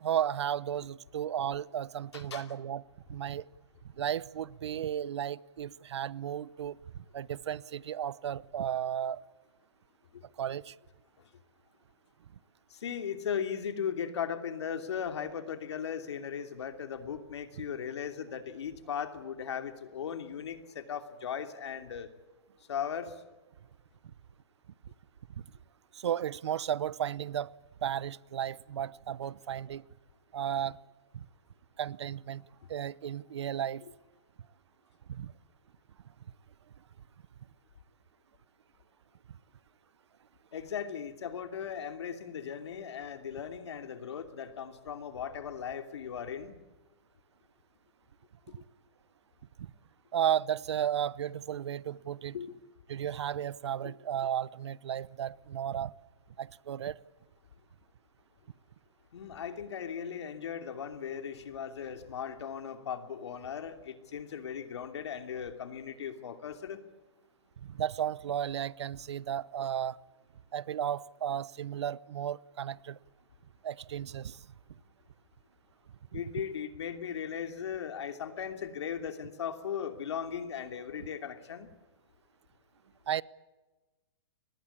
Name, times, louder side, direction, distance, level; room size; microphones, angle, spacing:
voice 1, 0.0-2.8 3.1-3.4 4.0-9.2 10.4-10.7 25.3-25.4 25.9-27.5 27.8-29.8 30.3-30.8 31.1-31.2 31.8-32.4 32.7-33.8 35.1-35.3 49.6-49.7 50.1-52.4 52.9-55.9 56.4-57.0 67.6-70.0 70.5-73.0 73.6-74.5 76.1-76.2 83.1-83.2, right 10 dB, 80° right, 0.8 m, -34 dB
voice 2, 2.1-2.5 10.1-10.2 12.7-22.1 22.7-23.2 40.5-46.5 52.3-52.5 59.1-66.8 76.1-81.7, left 8 dB, 80° left, 2.9 m, -37 dB
24.0 x 20.0 x 8.6 m
hypercardioid pair, 155°, 14 cm